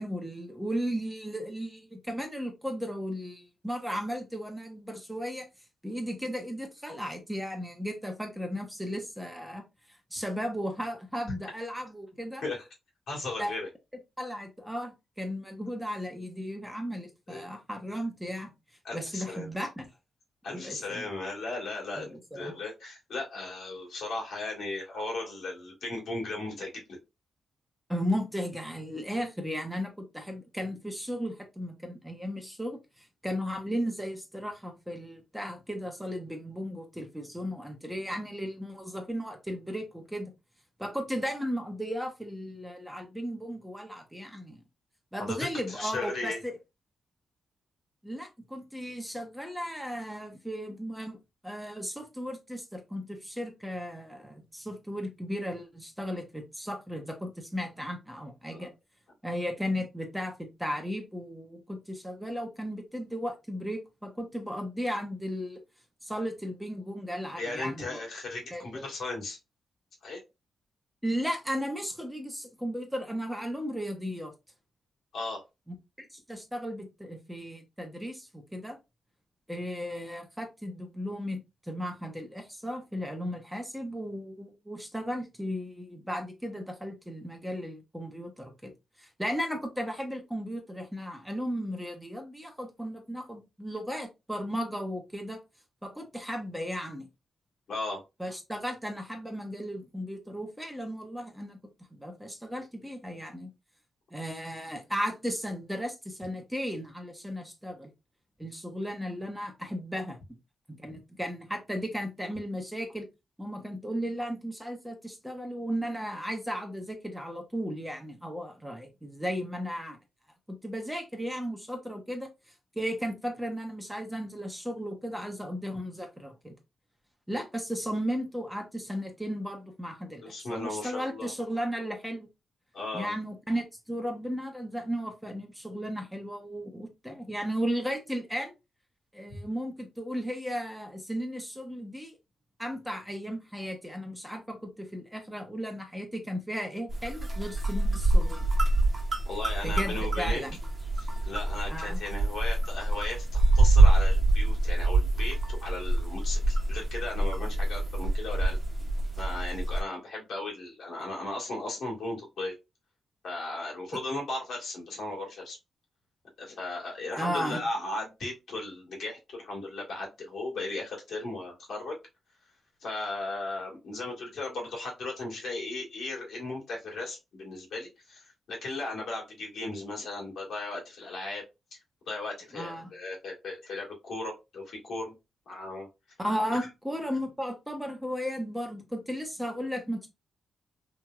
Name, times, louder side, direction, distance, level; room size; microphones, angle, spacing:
voice 1, 0.0-5.4 5.8-9.6 10.1-12.4 13.4-13.5 14.2-18.5 18.9-19.9 20.5-21.1 22.0-22.5 27.9-40.3 40.8-44.6 45.1-46.5 48.0-51.2 51.4-58.7 59.2-65.6 66.0-68.0 68.5-68.8 71.0-74.3 75.7-78.8 79.5-88.7 89.0-95.4 95.8-97.1 98.2-101.6 101.9-103.5 104.1-107.9 108.4-110.2 110.7-113.1 113.4-120.0 120.5-122.3 122.8-126.5 127.3-132.3 132.9-138.5 139.1-142.2 142.6-148.5 149.6-150.6 151.7-152.0 163.9-164.0 167.2-167.6 182.5-182.9 186.2-190.1, equal, 5° right, 0.9 m, -35 dB
voice 2, 13.1-13.7 17.3-17.4 18.8-19.5 20.4-27.0 45.2-45.4 45.7-46.4 58.5-58.7 67.4-69.4 70.0-70.2 75.1-75.4 97.7-98.0 130.2-131.3 132.7-133.1 139.3-139.4 149.3-150.4 151.0-158.6 159.2-162.5 163.2-165.6 166.4-172.0 172.8-181.4 182.1-185.1 185.5-185.9, left 2 dB, 75° left, 1.5 m, -36 dB
sound 1, 146.9-159.8, right 2 dB, 35° right, 1.0 m, -25 dB
3.0 x 2.7 x 2.3 m
cardioid pair, 70°, 0 cm